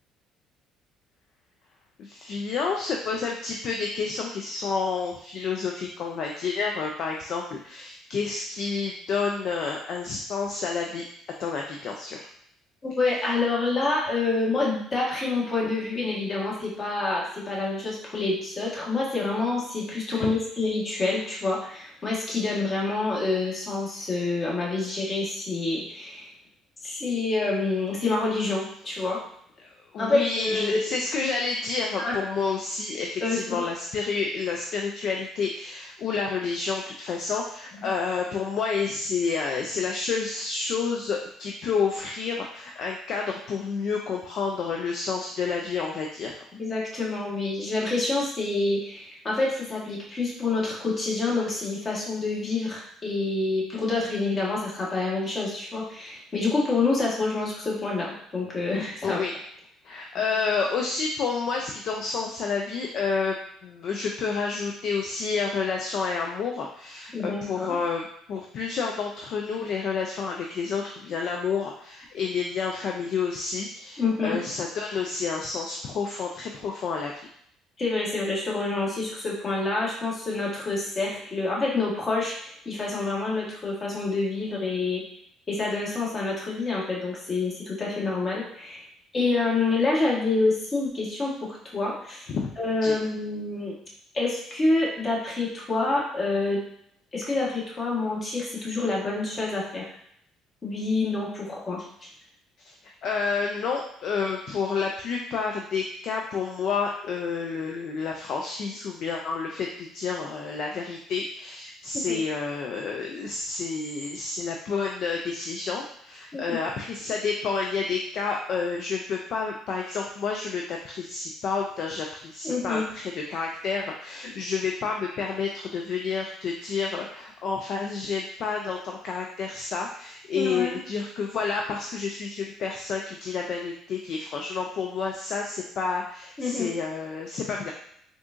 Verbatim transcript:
Viens, on se pose un petit peu des questions qui sont philosophiques, on va dire. Euh, par exemple, qu'est-ce qui donne euh, un sens à la vie, à ton avis, bien sûr. Ouais, alors là, euh, moi, d'après mon point de vue, bien évidemment, c'est pas, c'est pas la même chose pour les autres. Moi, c'est vraiment, c'est plus tourné spirituel, tu vois. Moi, ce qui donne vraiment euh, sens euh, à ma vie, je dirais, c'est, c'est, euh, c'est ma religion, tu vois. En fait, Oui, je- euh, c'est ce que j'allais dire pour moi aussi, effectivement, la, spiri- la spiritualité ou la religion, de toute façon, euh, pour moi, et c'est euh, c'est la chose, chose qui peut offrir un cadre pour mieux comprendre le sens de la vie, on va dire. Exactement, oui. J'ai l'impression c'est en fait ça s'applique plus pour notre quotidien, donc c'est une façon de vivre et pour d'autres, bien évidemment, ça sera pas la même chose, tu vois. Mais du coup, pour nous, ça se rejoint sur ce point-là. Donc euh, ça va. Oui. Euh, aussi, pour moi, ce qui donne sens à la vie, euh, je peux rajouter aussi relation et amour. Euh, pour, D'accord. euh, pour plusieurs d'entre nous, les relations avec les autres, ou bien l'amour et les liens familiaux aussi, euh, Mhm. ça donne aussi un sens profond, très profond à la vie. C'est vrai, c'est vrai, je te rejoins aussi sur ce point-là. Je pense que notre cercle, en fait, nos proches, ils façonnent vraiment notre façon de vivre et, et ça donne sens à notre vie, en fait. Donc c'est c'est tout à fait normal. Et euh, là, j'avais aussi une question pour toi. Dis. Euh, est-ce que d'après toi, euh, est-ce que d'après toi, mentir, c'est toujours la bonne chose à faire? Oui, non, pourquoi? Euh, non, euh, pour la plupart des cas, pour moi, euh, la franchise ou bien le fait de dire euh, la vérité, c'est Ok. euh, c'est c'est la bonne décision. Euh, après, ça dépend. Il y a des cas, euh, je peux pas, par exemple, moi, je ne t'apprécie pas ou bien j'apprécie pas un Mhm. trait de caractère. Je vais pas me permettre de venir te dire en face, j'aime pas dans ton caractère ça et Ouais. dire que voilà, parce que je suis une personne qui dit la vérité, qui est franchement pour moi, ça, c'est pas, c'est, Mhm. euh, c'est pas bien.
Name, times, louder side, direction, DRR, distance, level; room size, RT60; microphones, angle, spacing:
voice 1, 2.0-11.0 11.4-12.3 20.1-20.3 29.6-46.4 59.0-59.3 59.8-63.4 63.6-77.2 92.3-92.5 92.8-93.0 102.6-137.7, left 5 dB, 55° left, 0 dB, 0.3 m, -29 dB
voice 2, 12.8-26.3 26.8-29.2 30.0-30.8 32.0-32.2 33.2-33.6 37.7-37.8 46.6-59.2 67.1-67.7 74.0-74.4 77.8-85.0 85.5-88.8 89.1-92.3 92.6-93.7 94.1-96.6 97.1-99.8 100.6-102.1 111.9-112.2 116.3-116.6 122.4-122.8 130.3-130.8 136.4-136.7, left 3 dB, 35° left, -4 dB, 1.2 m, -27 dB
3.5 x 2.5 x 2.4 m, 0.70 s
figure-of-eight pair, 50°, 0 cm